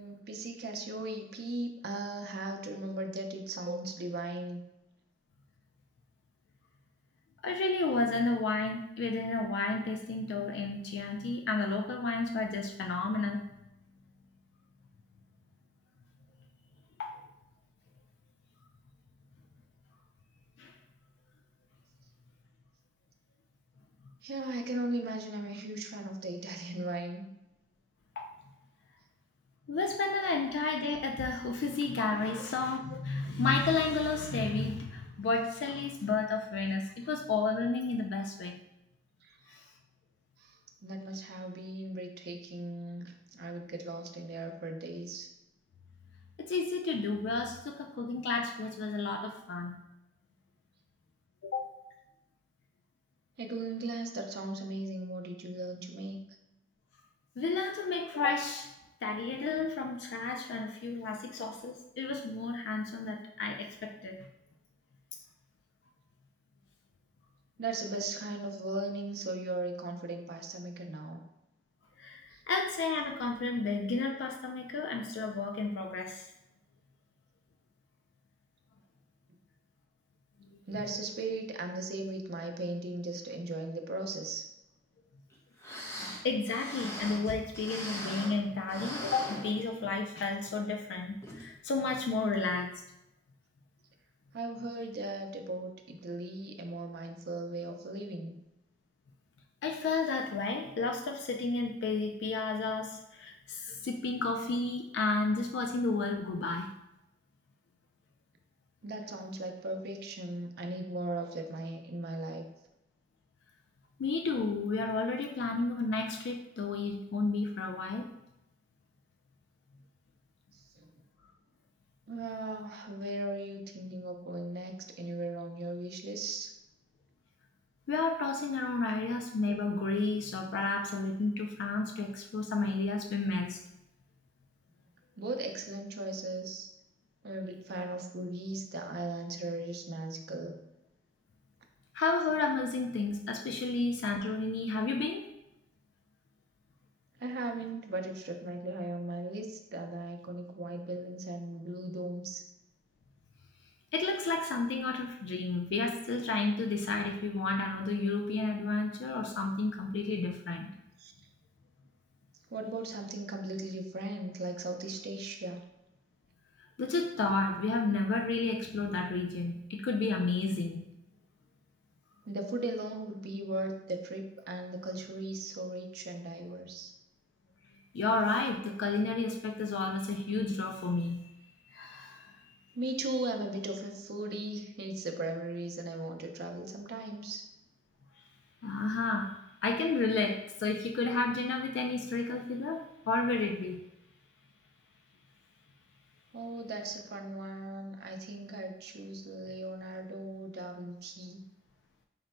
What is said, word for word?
Pisi Cassiope, uh, have to remember that it sounds divine. It really was, and the wine, within a wine tasting tour in Chianti, and the local wines were just phenomenal. Yeah, I can only imagine. I'm a huge fan of the Italian wine. We spent an entire day at the Uffizi Gallery, saw Michelangelo's David, Botticelli's Birth of Venus. It was overwhelming in the best way. That must have been breathtaking. I would get lost in there for days. It's easy to do. We also took a cooking class, which was a lot of fun. A cooking class, that sounds amazing. What did you learn to make? We learned to make fresh tagliatelle from scratch and a few classic sauces. It was more hands-on than I expected. That's the best kind of learning, so you're a confident pasta maker now. I would say I'm a confident beginner pasta maker. I'm still a work in progress. That's the spirit. I'm the same with my painting, just enjoying the process. Exactly, and the whole experience of being in Italy, the pace of life felt so different, so much more relaxed. I've heard that about Italy, a more mindful way of living. I felt that way. Lots of sitting in pi- piazzas, sipping coffee, and just watching the world go by. That sounds like perfection. I need more of that my in my life. Me too. We are already planning our next trip, though it won't be for a while. Uh, where are you thinking of going next? Anywhere on your wish list? We are tossing around ideas, maybe Greece or perhaps a return to France to explore some areas we missed. Both excellent choices. I'm a big fan of Greece. The islands are just magical. Have heard amazing things, especially Santorini. Have you been? I haven't, but it's definitely high on my list. The, the iconic white buildings and blue domes. It looks like something out of a dream. We are still trying to decide if we want another European adventure or something completely different. What about something completely different, like Southeast Asia? That's a thought. We have never really explored that region. It could be amazing. The food alone would be worth the trip, and the culture is so rich and diverse. You're right, the culinary aspect is always a huge draw for me. Me too, I'm a bit of a foodie. It's the primary reason I want to travel sometimes. Aha, I can relate. So, if you could have dinner with any historical figure, what would it be? Oh, that's a fun one. I think I'd choose Leonardo da Vinci.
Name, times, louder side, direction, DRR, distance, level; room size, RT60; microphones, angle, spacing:
voice 1, 0.0-4.6 24.2-27.3 39.2-39.6 40.4-40.6 40.8-45.3 53.4-56.2 67.6-71.2 72.3-72.4 80.7-84.4 94.3-98.4 108.8-112.4 120.5-120.9 122.1-126.5 135.2-136.7 137.2-140.6 147.2-152.4 161.0-161.1 162.5-165.6 172.3-176.9 182.7-187.4 196.3-201.5, right 2 dB, 65° right, 4 dB, 0.5 m, -38 dB
voice 2, 7.4-13.4 17.0-17.2 20.6-20.7 28.2-28.3 29.7-38.6 39.5-39.6 46.4-49.8 51.4-51.7 57.4-58.7 59.0-64.2 72.0-76.3 85.9-92.7 99.6-106.7 114.0-118.0 127.9-133.6 141.9-145.2 153.9-160.7 166.8-170.9 177.9-181.2 181.7-182.3 188.6-189.4 189.6-193.8, left 3 dB, 75° left, 4 dB, 0.3 m, -32 dB
sound 1, 85.3-85.4 85.6-88.4 88.7-90.1 90.5-90.6 91.2-91.5 91.9-92.0, equal, 15° left, 0.6 m, -41 dB
3.8 x 2.1 x 4.2 m, 0.88 s
head